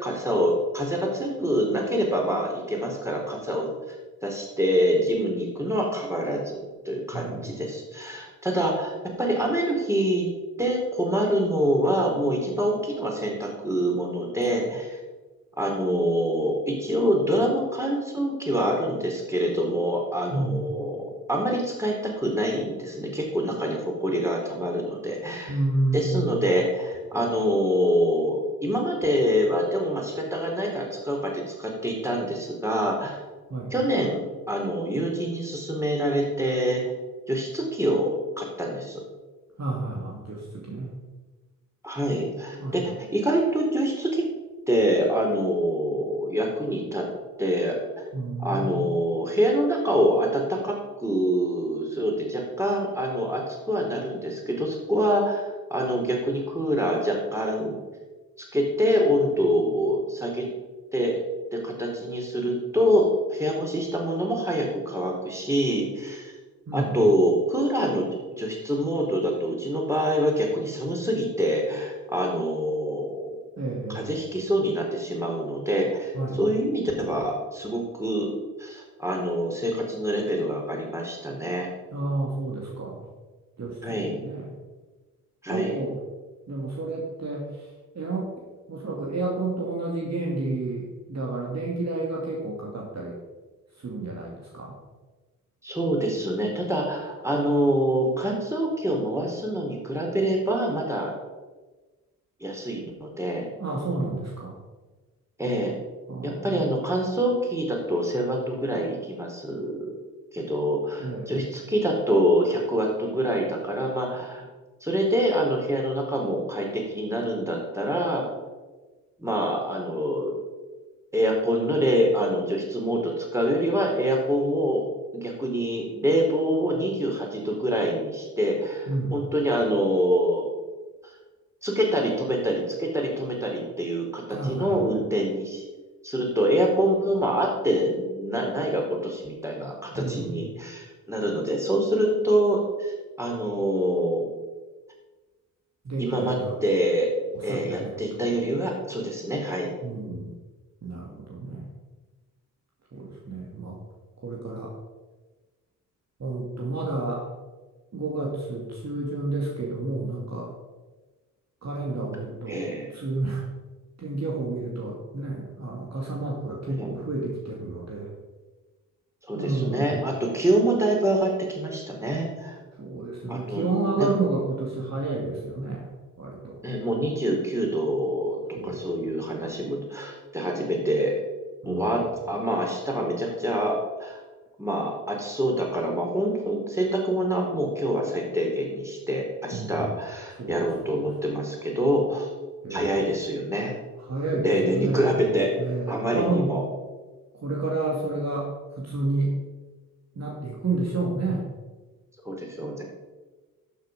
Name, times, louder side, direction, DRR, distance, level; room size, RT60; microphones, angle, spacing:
voice 1, 0.0-3.7 4.2-8.9 9.2-10.3 10.6-15.0 15.6-25.6 25.9-33.2 33.7-34.2 34.5-36.8 37.3-39.0 41.8-44.3 44.7-47.1 47.4-48.0 48.4-57.8 58.5-60.5 60.9-61.2 61.5-66.3 66.7-68.1 68.4-73.4 73.9-78.3 78.6-81.7 83.8-84.2 85.4-85.8 95.6-101.1 102.4-103.5 105.4-105.7 106.2-109.9 110.3-114.4 114.8-118.3 119.2-120.3 121.1-124.8 125.1-130.5 131.0-131.1 131.6-135.6 136.0-144.2 146.0-147.1 147.4-149.7 151.1-151.2 162.5-162.9 166.6-166.9 169.2-172.6 173.3-174.1 176.6-178.4 178.6-181.1 181.6-184.2 184.6-192.3 192.7-193.7 194.3-195.5 195.9-196.6 202.2-202.8, equal, 5° right, 0 dB, 4.0 m, -26 dB
voice 2, 7.1-7.4 20.3-20.7 25.5-26.4 33.5-33.7 39.6-40.9 42.6-42.7 48.1-48.8 66.7-66.9 73.6-74.2 76.1-76.4 81.9-83.1 83.6-84.5 85.5-86.0 86.5-87.7 87.9-88.3 88.7-93.2 93.8-94.8 103.6-104.5 106.1-106.6 111.0-111.3 128.9-129.1 134.3-134.7 139.9-140.4 145.8-146.5 147.3-148.2 149.8-150.3 150.8-151.7 152.9-153.8 154.2-154.7 156.2-157.2 157.9-160.5 161.6-162.6 162.9-163.4 164.0-168.1 169.4-170.0 172.8-175.9 176.2-176.6 178.6-178.8 181.6-182.0 189.5-189.9 190.3-191.0 192.6-193.0 194.1-195.1 195.6-196.6 197.4-198.5 198.8-199.4 200.2-201.5, right 2 dB, 40° right, -2 dB, 2.3 m, -30 dB
12.0 x 7.1 x 5.2 m, 1.3 s
hypercardioid pair, 40°, 41 cm